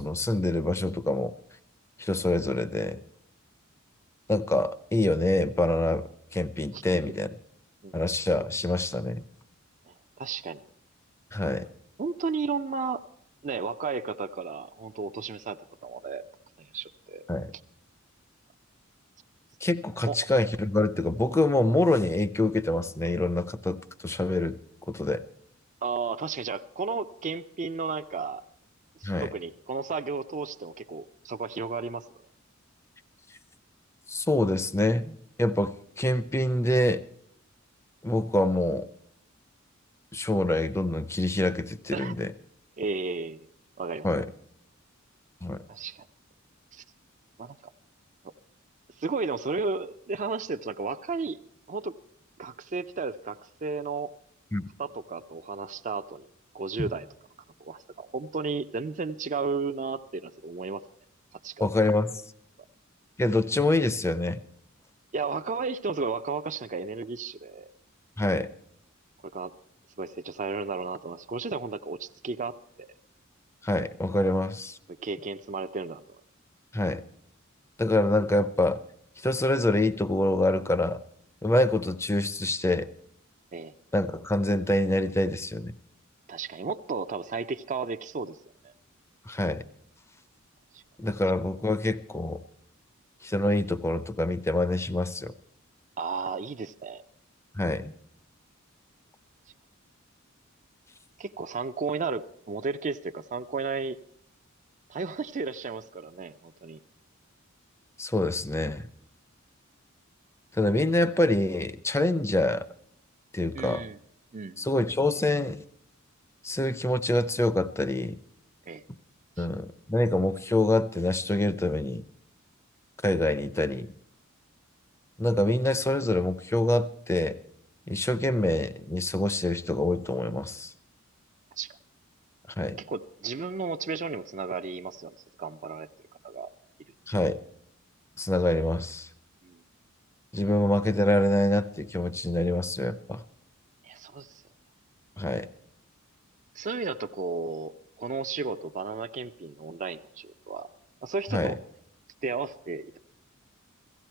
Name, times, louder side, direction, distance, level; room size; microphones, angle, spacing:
voice 1, 0.0-1.3 2.0-3.0 4.3-7.3 7.9-9.2 11.3-11.7 17.3-17.5 19.6-24.6 24.9-25.2 29.0-29.3 34.1-37.0 38.0-38.9 40.1-42.3 44.0-44.3 45.4-45.6 54.5-54.7 56.8-56.9 61.6-62.1 63.2-64.4 68.2-68.5 73.6-74.8 76.7-77.0 77.8-78.8 79.2-81.0 81.4-82.9 83.9-85.7 89.3-89.6 91.0-92.4 93.2-95.3 97.6-97.9 108.0-108.9 110.6-112.6 113.3-113.8 114.6-115.6 116.4-118.2 119.4-122.0 123.0-123.9 125.2-127.4 127.9-130.7 132.6-132.8 137.1-137.4 138.2-139.1 140.3-143.2 145.2-145.5 151.3-151.5, left 1 dB, 15° left, 0.6 m, -26 dB
voice 2, 9.9-10.6 12.0-13.0 13.4-16.2 16.6-17.2 20.1-20.2 25.8-28.4 29.0-32.1 41.9-42.1 42.8-43.5 43.8-44.1 45.7-46.0 46.7-46.8 47.4-47.6 49.0-51.4 51.7-51.9 52.4-54.1 54.8-56.3 56.5-57.1 57.6-60.8 61.4-61.7 65.1-67.7 69.3-69.5 70.0-72.9 75.0-76.0 83.5-83.7 86.3-88.4 90.7-90.8 96.0-97.0 101.2-104.0 104.9-106.8 113.5-114.0 114.3-114.7 118.7-118.8 119.4-119.5 131.6-131.7 132.8-135.9 136.2-136.5 139.4-139.6 143.8-144.4 146.5-150.7 151.0-151.6 152.2-153.0, right 4 dB, 35° right, 0.5 m, -33 dB
16.5 x 15.0 x 4.5 m
head